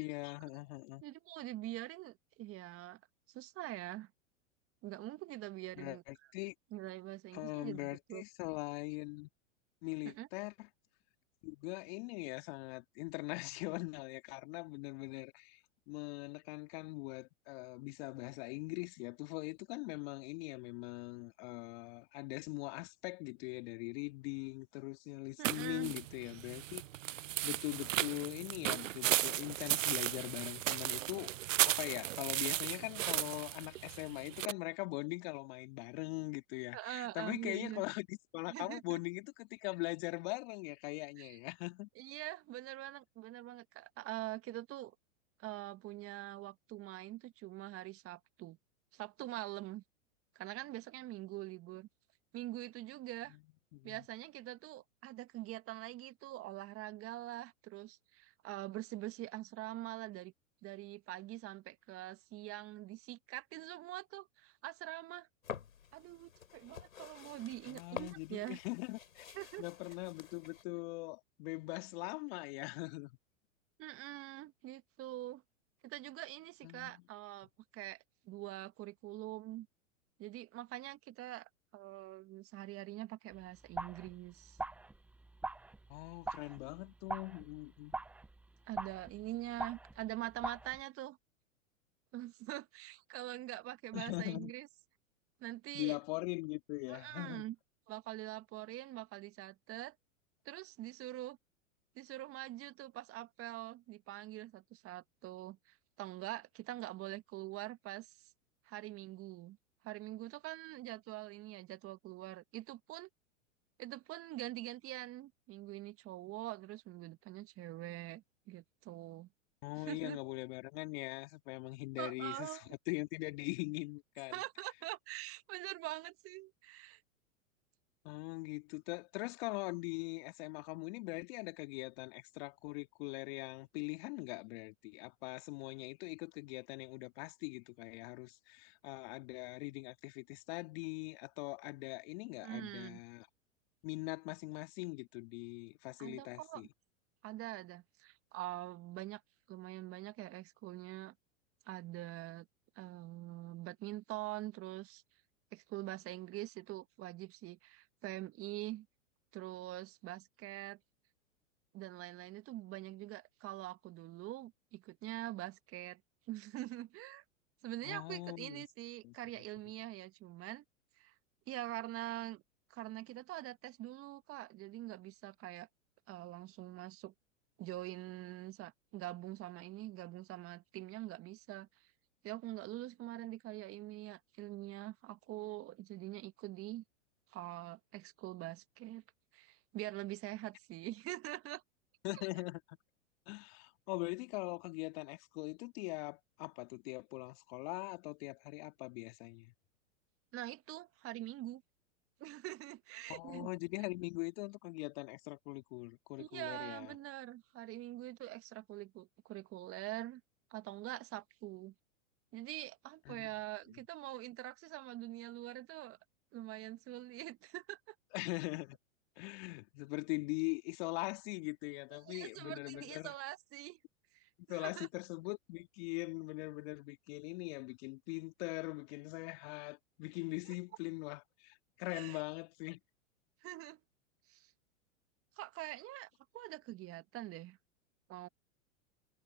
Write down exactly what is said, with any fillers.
Iya, heeh heeh. Jadi mau dibiarin, ya susah ya. Nggak mungkin kita biarin Berarti, nilai bahasa Inggrisnya eee, jadi gitu. berarti selain Mhm. militer, juga ini ya, sangat internasional ya, karena bener-bener menekankan buat, eee, bisa bahasa Inggris ya. TOEFL itu kan memang ini ya, memang, eee, ada semua aspek gitu ya, dari reading, terusnya listening Mhm. gitu ya. Berarti betul-betul ini ya, betul-betul intens belajar bareng temen itu, apa ya, kalau biasanya kan kalau anak S M A itu kan mereka bonding kalau main bareng gitu ya. Heeh heeh, Tapi iya kayaknya iya. kalau di sekolah kamu bonding itu ketika belajar bareng ya, kayaknya ya? Iya, bener banget bener banget, Kak. Eee, kita tuh, eee, punya waktu main tuh cuma hari Sabtu, Sabtu malam. Karena kan besoknya Minggu libur. Minggu itu juga, Mhm. biasanya kita tuh ada kegiatan lagi tuh, olahraga lah, terus, eee, bersih-bersih asrama lah, dari dari pagi sampai ke siang, disikatin semua tuh asrama. Aduh, capek banget kalau mau Oh, diinget-inget jadi ya. nggak pernah betul-betul bebas lama ya? Mhm, gitu. Kita juga ini sih, Kak, Mmm. eee, pakai dua kurikulum. Jadi makanya kita, eee, sehari-harinya pakai bahasa Inggris. Oh, keren banget tuh, mhm mhm. Ada ininya, ada mata-matanya tuh. Kalau nggak pakai bahasa Inggris, nanti Dilaporin gitu ya? mhm, bakal dilaporin, bakal dicatat, terus disuruh disuruh maju tuh pas apel, dipanggil satu-satu. Atau enggak, kita nggak boleh keluar pas hari Minggu. Hari Minggu tuh kan jadwal ini ya, jadwal keluar. Itu pun itu pun ganti-gantian. Minggu ini cowok, terus minggu depannya cewek, gitu. Oh iya, nggak boleh barengan ya, supaya menghindari Heeh. sesuatu yang tidak diinginkan. Bener banget sih. Oh gitu, te terus kalau di S M A kamu ini berarti ada kegiatan ekstrakurikuler yang pilihan nggak berarti? Apa semuanya itu ikut kegiatan yang udah pasti gitu, kayak harus, eee, ada reading activities tadi, atau ada ini nggak, ada Hmm, minat masing-masing gitu ada kok. difasilitasi? Ada ada. Eee, banyak, lumayan banyak ya ekskulnya. Ada, eee, badminton, terus ekskul bahasa Inggris itu wajib sih, P M I, terus basket, dan lain-lain itu banyak juga. Kalau aku dulu ikutnya basket. Sebenarnya aku ikut Oh, ini sih, karya gitu. ilmiah ya, cuman ya karena karena kita tuh ada tes dulu, Kak, jadi nggak bisa kayak, eee, langsung masuk join sa gabung sama ini, gabung sama timnya nggak bisa. Ya aku nggak lulus kemarin di karya ilmiah ilmiah, aku jadinya ikut di, eee, ekskul basket, biar lebih sehat sih. Oh, berarti kalau kegiatan ekskul itu tiap apa tuh? Tiap pulang sekolah atau tiap hari apa biasanya? Nah itu, hari Minggu. Oh, jadi hari Minggu itu untuk kegiatan ekstrakulikur Iya, kurikuler ya? bener, hari Minggu itu ekstrakuliku kurikuler atau enggak Sabtu. Jadi apa ya, Hmm. kita mau interaksi sama dunia luar itu lumayan sulit. Seperti diisolasi gitu ya, Iya, tapi seperti benar-benar diisolasi. isolasi tersebut bikin benar-benar bikin ini ya, bikin pinter, bikin sehat, bikin disiplin. Wah, keren banget sih. Kak, kayaknya aku ada kegiatan deh, mau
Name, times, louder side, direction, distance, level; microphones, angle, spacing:
voice 1, 0.0-1.0 5.8-6.5 7.3-9.3 9.8-10.7 11.4-15.6 15.9-26.8 27.4-31.3 31.6-41.9 53.3-53.4 53.7-54.0 67.7-69.3 69.6-73.1 76.6-77.0 85.9-87.9 93.9-94.5 95.7-97.4 119.6-124.3 128.0-143.3 143.8-146.7 167.8-168.6 169.0-169.1 192.0-192.6 193.3-199.5 203.1-206.9 213.1-213.3 218.1-218.8 219.2-223.1 224.5-232.8, left 27 dB, 50° left, 2.3 m, -42 dB
voice 2, 1.0-3.0 3.3-4.1 4.8-6.0 6.7-8.2 10.0-10.3 25.4-25.9 36.7-37.8 38.5-39.0 41.2-41.4 41.9-44.9 45.4-48.6 48.9-49.8 50.3-51.9 52.3-53.4 53.8-60.3 60.6-65.3 65.9-68.6 69.3-69.6 73.8-75.4 75.8-79.7 80.2-84.6 88.7-91.2 92.1-94.7 95.4-96.0 96.9-97.5 97.9-99.9 100.4-101.4 101.9-108.3 108.6-109.6 109.8-113.1 113.8-119.3 119.8-120.2 122.0-122.6 124.3-127.0 142.4-143.0 146.0-146.6 147.2-149.2 149.5-151.1 151.6-152.5 152.7-155.0 155.5-158.9 159.3-160.8 161.7-166.0 166.3-167.2 167.6-170.6 171.0-171.1 171.5-172.4 172.7-175.7 176.1-177.1 177.6-181.7 182.2-186.8 187.3-189.0 189.3-191.6 192.1-192.2 200.3-201.6 202.2-203.5 206.2-210.2 210.5-211.7 212.3-216.0 216.3-217.9 222.0-223.8 224.1-224.9 231.9-232.2 233.4-233.8 234.3-234.5 235.4-237.6 238.1-238.3, right 16 dB, 35° right, 1.8 m, -45 dB
sound 1, 25.4-34.5, right 14 dB, 75° right, 0.7 m, -35 dB
sound 2, 65.4-70.6, left 8 dB, 85° left, 4.7 m, -49 dB
sound 3, 83.3-90.8, right 2 dB, 5° right, 0.6 m, -44 dB
hypercardioid pair, 105°, 39 cm